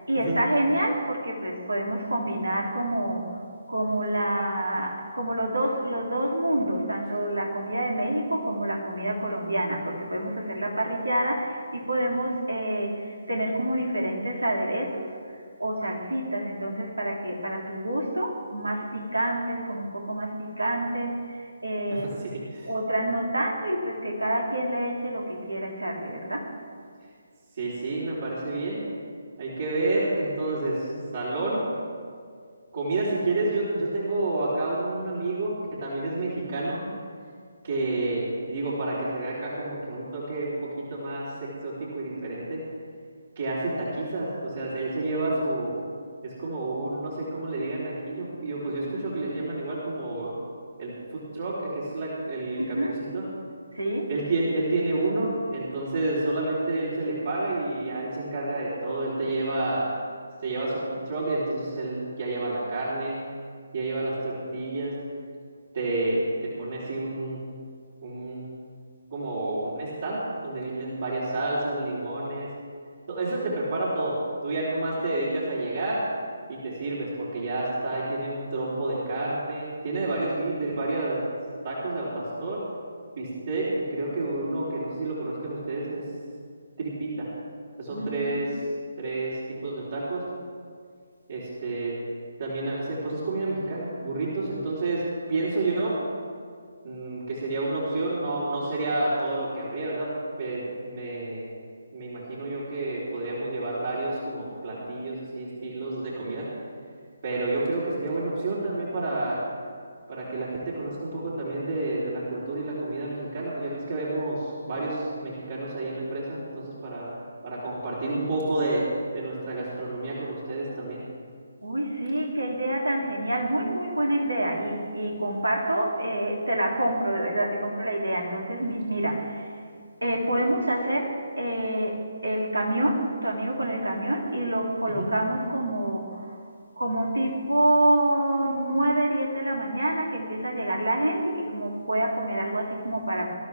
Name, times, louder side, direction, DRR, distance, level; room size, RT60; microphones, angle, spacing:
voice 1, 0.1-3.4 3.7-15.1 15.6-22.2 22.6-26.5 52.6-52.9 53.7-54.1 87.9-88.5 121.6-129.6 130.0-136.4 136.8-143.3, right 1 dB, 85° right, 0 dB, 2.9 m, -27 dB
voice 2, 21.9-22.7 27.5-28.8 29.4-30.9 31.1-31.6 32.7-36.9 37.6-42.6 43.4-45.8 46.2-50.3 50.8-53.2 54.1-59.9 60.4-63.2 63.7-65.0 65.7-67.4 68.0-68.4 69.1-72.5 73.1-74.2 74.4-76.0 76.5-81.3 81.6-82.6 83.2-86.0 86.8-87.3 87.8-88.6 89.0-90.2 91.3-92.0 92.4-95.9 96.8-100.1 100.4-101.5 101.9-106.5 107.2-109.4 110.1-117.1 117.4-118.9 119.1-121.0 134.9-135.1, right 2 dB, 50° right, -8 dB, 3.7 m, -29 dB
21.0 x 12.5 x 3.5 m, 2.1 s
figure-of-eight pair, 145°, 0 cm